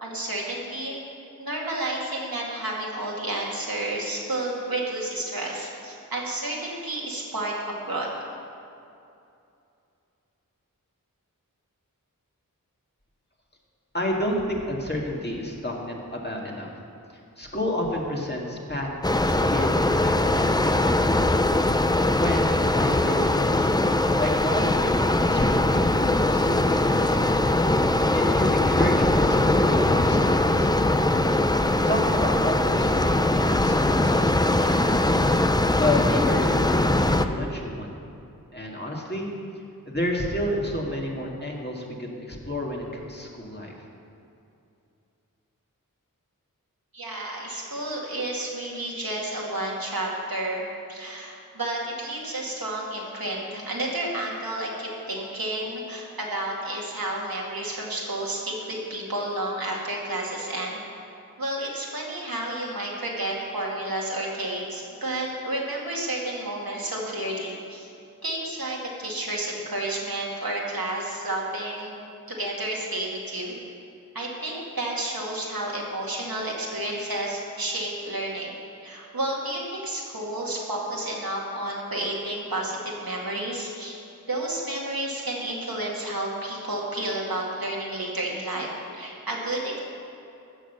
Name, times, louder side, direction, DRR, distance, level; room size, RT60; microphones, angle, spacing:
voice 1, 0.0-0.9 1.4-8.1 46.9-60.9 61.4-67.9 68.2-71.9 72.3-73.5 74.1-84.0 84.3-88.7 88.9-89.8, right 1 dB, 85° right, -3 dB, 2.3 m, -31 dB
voice 2, 13.9-16.7 17.4-21.0 22.2-23.7 24.2-27.5 28.1-30.7 31.9-35.1 35.7-38.0 38.5-39.3 39.9-43.7, left 1 dB, 30° left, -2 dB, 2.0 m, -30 dB
sound 1, 19.0-37.3, left 2 dB, 10° left, 0.5 m, -21 dB
15.0 x 6.4 x 6.8 m, 2.6 s
wide cardioid pair, 50°, 35 cm